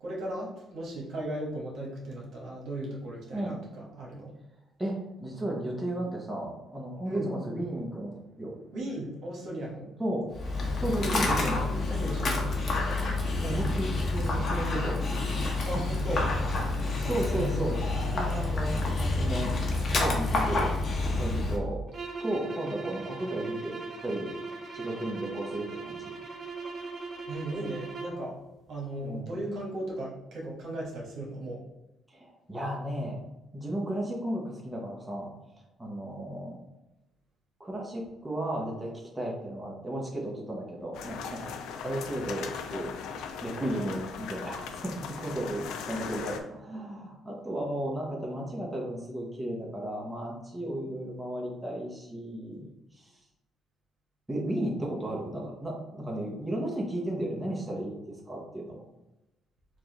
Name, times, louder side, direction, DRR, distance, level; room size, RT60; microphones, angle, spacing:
voice 1, 0.0-4.4 7.0-7.3 8.7-9.9 10.9-12.7 15.6-16.2 17.3-17.8 27.3-28.4 28.7-31.6, right 1 dB, 70° right, -3 dB, 1.2 m, -36 dB
voice 2, 4.8-8.6 10.0-10.3 10.8-11.6 13.4-15.0 15.4-15.8 16.8-17.8 18.1-19.5 19.9-20.7 21.1-21.8 22.2-23.7 24.0-24.3 24.7-26.1 29.0-29.4 32.1-33.2 33.5-35.3 35.8-36.6 37.6-41.5 41.8-42.9 43.4-53.1 54.3-58.8, right 1 dB, 10° right, -3 dB, 0.9 m, -34 dB
Dog, 10.3-21.6, left 2 dB, 50° left, 0.9 m, -28 dB
sound 1, 21.9-28.2, right 4 dB, 40° right, 0.6 m, -39 dB
sound 2, 40.9-46.4, left 6 dB, 85° left, 0.4 m, -39 dB
4.6 x 2.5 x 2.9 m, 0.95 s
cardioid pair, 100°, 0 cm